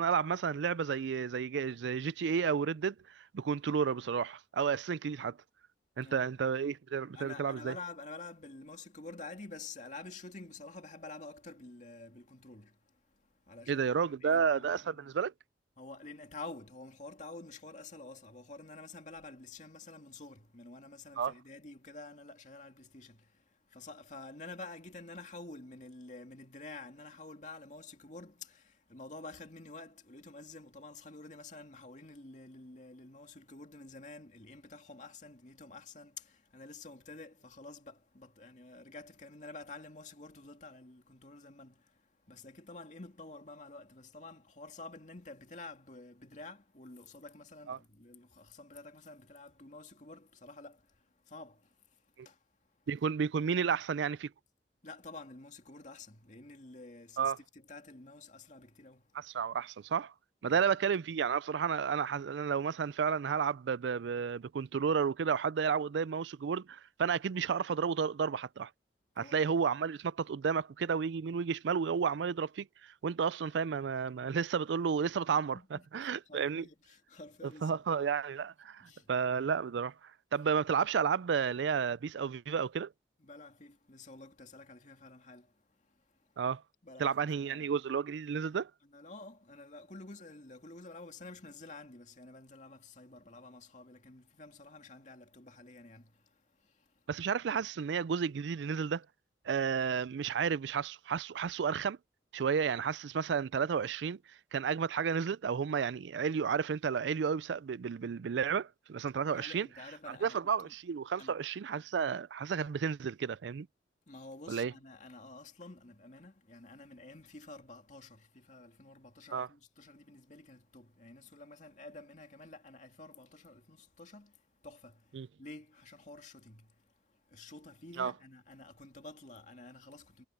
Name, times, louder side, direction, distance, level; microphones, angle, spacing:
voice 1, 0.0-5.4 6.0-7.7 13.7-15.3 21.2-21.3 47.7-47.8 52.9-54.3 57.2-57.4 59.2-60.1 60.4-68.7 69.2-75.6 75.9-76.6 77.6-79.9 80.3-82.9 86.4-86.6 87.0-88.7 97.1-99.1 99.5-102.0 102.3-104.2 104.5-109.7 110.2-113.7 114.5-114.7 119.3-119.5 125.1-125.3 128.0-128.1, right 6 dB, 85° right, 0.4 m, -32 dB
voice 2, 6.0-6.3 7.1-15.1 15.8-52.9 54.8-59.2 60.5-60.8 69.2-69.4 75.5-78.0 78.8-79.4 83.2-86.4 86.8-87.7 88.8-97.1 109.3-110.7 111.2-111.4 114.1-130.2, left 3 dB, 45° left, 2.5 m, -50 dB
head